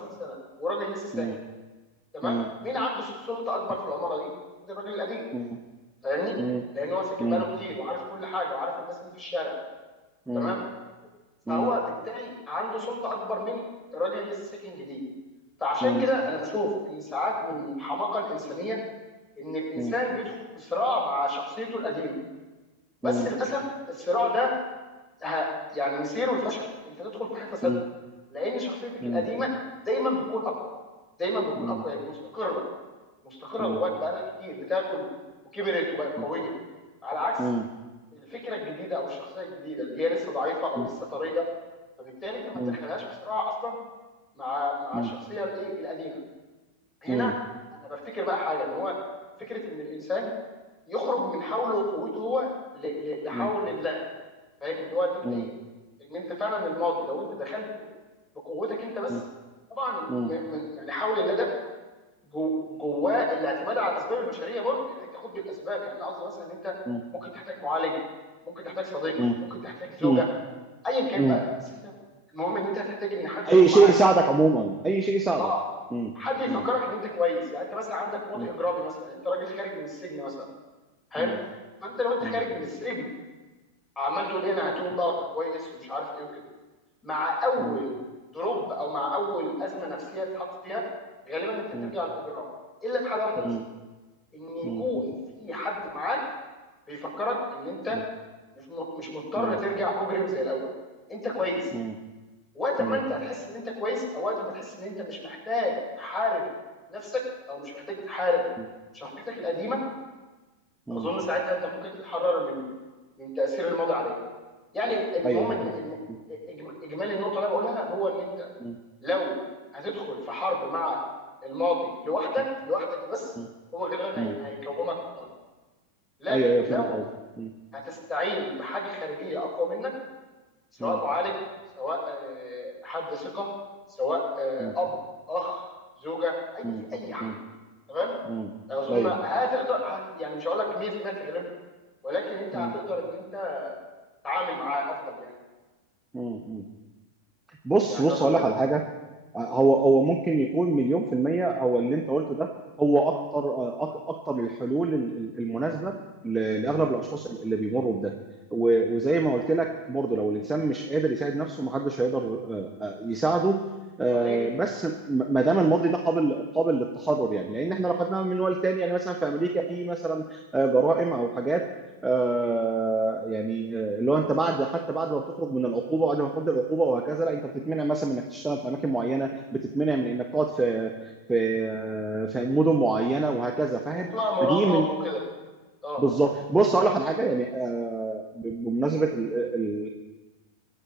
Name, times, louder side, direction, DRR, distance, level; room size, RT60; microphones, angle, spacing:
voice 1, 0.0-1.3 2.1-4.3 4.6-5.2 6.0-6.3 6.7-9.6 10.3-10.6 11.5-13.6 13.9-14.4 14.6-15.0 15.6-18.8 19.4-22.2 23.0-24.5 25.2-27.8 28.3-29.5 29.9-30.7 31.2-32.6 33.2-35.0 35.5-36.5 37.0-37.4 38.1-41.5 42.0-43.8 44.4-46.2 47.0-47.3 47.7-48.9 49.4-50.3 50.9-54.0 54.6-55.5 56.0-57.9 58.4-59.2 59.7-61.5 62.3-66.7 67.1-68.0 68.4-70.3 70.8-71.5 71.8-71.9 72.3-73.9 75.4-75.6 76.1-80.5 81.1-81.4 81.8-83.2 84.0-86.4 87.0-88.0 88.3-90.8 91.2-92.5 92.8-93.5 94.3-96.2 96.9-98.0 98.5-100.7 101.1-101.7 102.5-106.5 106.9-107.2 107.5-108.4 108.9-109.8 110.9-112.6 113.2-114.1 114.7-116.0 116.3-118.5 119.0-119.4 119.7-121.0 121.4-123.3 123.7-125.3 126.2-127.0 127.7-129.9 130.8-131.4 131.8-133.5 134.0-134.9 135.3-135.7 136.0-137.4 137.9-138.1 138.7-141.5 142.0-143.8 144.2-145.4 147.9-148.4 164.1-164.5 183.9-185.2 185.8-186.0, left 1 dB, 15° left, -2 dB, 7.0 m, -30 dB
voice 2, 73.4-75.5 75.9-76.1 76.5-76.6 78.3-78.5 81.2-81.4 82.2-82.4 87.6-87.8 91.7-91.9 93.4-93.6 94.6-94.8 97.9-98.0 99.4-99.6 101.7-101.9 102.8-103.0 110.9-111.1 115.2-115.5 116.1-116.2 118.6-118.8 123.4-123.5 124.2-124.4 126.3-127.0 127.4-127.5 130.8-131.0 134.6-134.7 136.6-136.8 137.2-137.3 138.3-138.5 138.9-139.1 142.5-142.7 146.1-146.6 147.6-148.8 149.3-152.5 152.8-156.0 156.2-158.1 158.5-163.6 164.0-171.7 172.0-180.9 181.3-184.1 184.4-184.9 186.0-189.9, right 3 dB, 10° right, 2 dB, 1.2 m, -25 dB
23.5 x 11.5 x 4.4 m, 1.2 s
figure-of-eight pair, 90°, 0 cm